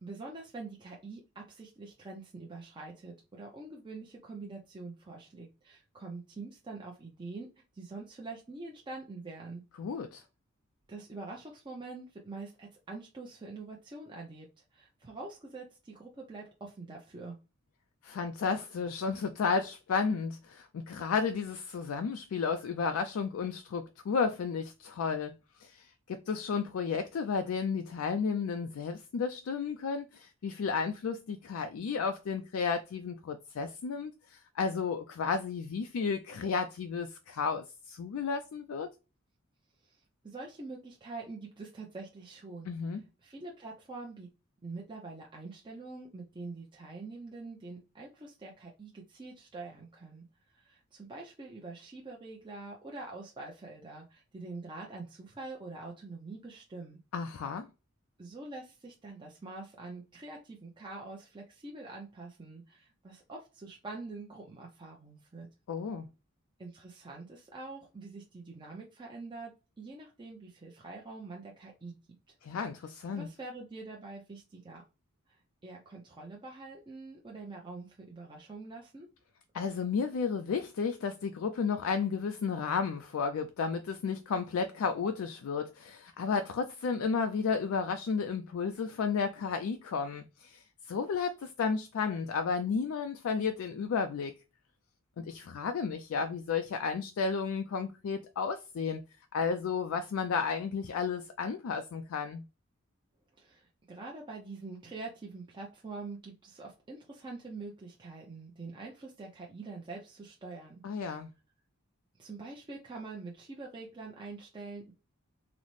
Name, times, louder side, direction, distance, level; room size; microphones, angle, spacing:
voice 1, 0.0-9.6 10.9-17.4 39.8-44.3 44.6-57.0 58.2-65.5 66.6-72.2 73.1-74.8 75.3-75.4 75.6-79.1 103.4-110.8 112.2-114.9, right 3 dB, 20° right, 0.5 m, -45 dB
voice 2, 9.8-10.2 18.0-25.3 25.6-38.9 42.7-43.0 57.1-57.7 65.7-66.1 72.4-73.3 79.5-94.3 95.2-99.0 99.3-102.4 110.8-111.3, left 5 dB, 70° left, 0.4 m, -33 dB
3.9 x 2.0 x 3.1 m
head